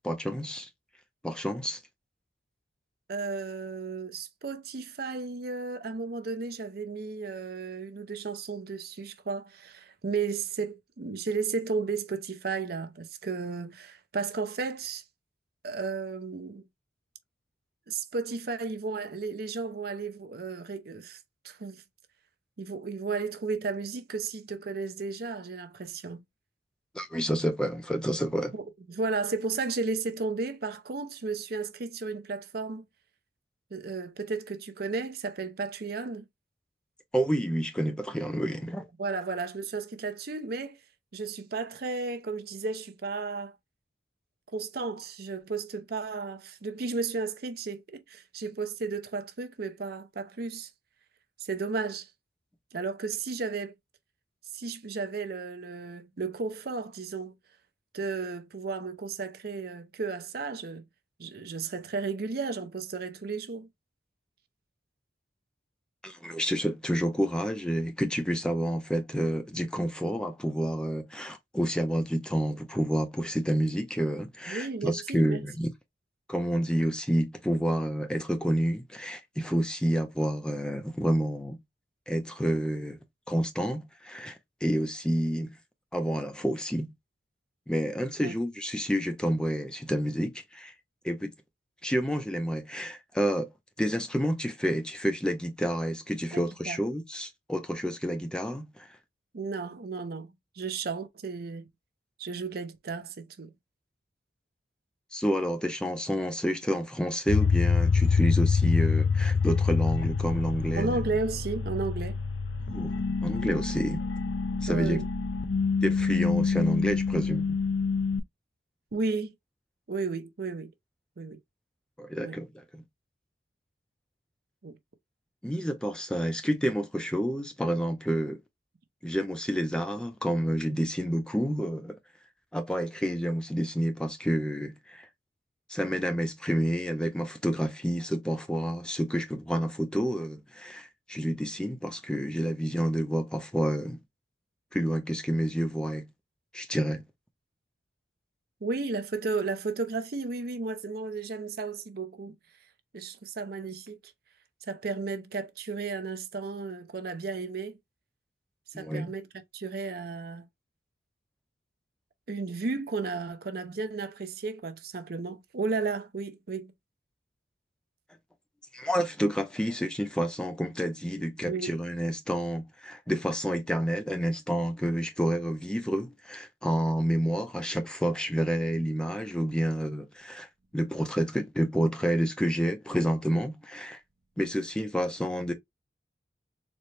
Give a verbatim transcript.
Pas de chance? Par chance? Heu, Spotify, heu, à un moment donné, j'avais mis, heu, une ou deux chansons dessus, je crois. Mais c'est j'ai laissé tomber Spotify là parce que parce qu'en fait, hem, Spotify, ils vont les les gens vont aller vo heu, ré heu, f trouv ils vont ils vont aller trouver ta musique que s'ils te connaissent déjà, j'ai l'impression. Oui, ça c'est vrai, en fait, ça c'est vrai. Vo voilà, c'est pour ça que j'ai laissé tomber. Par contre, je me suis inscrite sur une plateforme, heu peut-être que tu connais, qui s'appelle Patreon. Oh oui, oui, je connais Patreon, oui. Voilà, voilà, je me suis inscrite là-dessus, mais je suis pas très comme je disais, je suis pas constante. Je poste pas depuis que je me suis inscrite, j'ai j'ai posté deux trois trucs, mais pas pas plus. C'est dommage. Alors que si j'avais si j j'avais le le le confort, disons, de pouvoir me consacrer, heu, que à ça, je je je serais très régulière, j'en posterais tous les jours. Je te souhaite toujours courage et que tu puisses avoir en fait euh, du confort à pouvoir euh, aussi avoir du temps pour pouvoir poster ta musique euh, Oui, parce merci, que merci. comme on dit aussi pour pouvoir euh, être connu, il faut aussi avoir euh, vraiment être euh, constant et aussi avoir la foi aussi. Mais un de ces Ouais. jours, je suis sûr que je tomberai sur ta musique et puis sûrement je l'aimerais. Euh, des instruments que tu fais, tu fais de la guitare, est-ce que tu fais La autre guitare. chose? Autre chose que la guitare? Non, non, non. Je chante et je joue de la guitare, c'est tout. Soit alors tes chansons, c'est juste en français ou bien tu utilises aussi euh, d'autres langues comme En l'anglais? anglais aussi, en anglais. Ou en anglais aussi. Ça veut dire que Oui. t'es fluent aussi en anglais, je présume. Oui. Oui, oui, oui, oui. Oui, oui. Oui, Ouais. d'accord, d'accord. Mmh. Mis à part ça, est-ce que tu aimes autre chose? Par exemple, euh, j'aime aussi les arts, comme euh, je dessine beaucoup. Euh, à part écrire, j'aime aussi dessiner parce que ça m'aide à m'exprimer avec ma photographie. Ce parfois, ce que je peux prendre en photo, euh, je le dessine parce que j'ai la vision de voir parfois euh, plus loin que ce que mes yeux voient, je dirais. Oui, la photo la photographie, oui, oui, moi c'est moi j'aime ça aussi beaucoup et je trouve ça magnifique. Ça permet de capturer un instant, heu, qu'on a bien aimé. Ça Oui. permet de capturer, heu, une vue qu'on a qu'on a bien appréciée quoi, tout simplement. Oh là là, oui, oui, Moi, la photographie, c'est une façon, comme tu as dit, de oui, capturer un instant de façon éternelle, un instant que je pourrais revivre en mémoire à chaque fois que je verrai l'image ou bien euh, le portrait, le portrait de ce que j'ai présentement. Mais c'est aussi une façon de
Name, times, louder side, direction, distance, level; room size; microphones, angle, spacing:
voice 1, 0.0-0.7 1.2-1.8 26.9-28.5 37.1-38.9 66.0-75.7 76.3-81.6 82.1-83.0 83.3-85.5 85.9-86.9 87.7-90.7 91.0-91.3 91.8-93.5 93.8-98.9 105.1-111.0 112.7-114.0 114.6-115.0 115.8-117.6 122.0-122.8 125.4-128.4 129.0-132.0 132.5-135.1 135.7-144.0 144.7-146.1 146.5-147.0 158.7-159.1 168.7-180.5 180.7-184.0 184.4-185.5, equal, 5° left, 0.4 m, -29 dB
voice 2, 3.1-15.0 15.6-16.6 17.9-21.2 21.4-21.8 22.6-26.2 28.5-32.9 33.7-36.2 39.0-40.8 41.1-43.6 44.5-50.7 51.4-52.1 52.7-53.7 54.5-57.3 57.9-60.8 61.2-63.7 74.5-75.4 88.2-88.4 96.3-96.8 99.3-100.3 100.6-101.7 102.2-103.5 110.7-112.2 114.7-115.0 118.9-119.3 119.9-120.7 121.2-121.4 122.2-122.4 124.6-124.8 148.6-152.3 152.9-154.0 154.7-157.8 158.8-159.3 159.5-160.5 162.3-166.7 171.4-171.8, right 4 dB, 55° right, 0.6 m, -34 dB
sound 1, 107.3-118.2, left 5 dB, 75° left, 0.5 m, -26 dB
4.1 x 2.1 x 3.1 m
head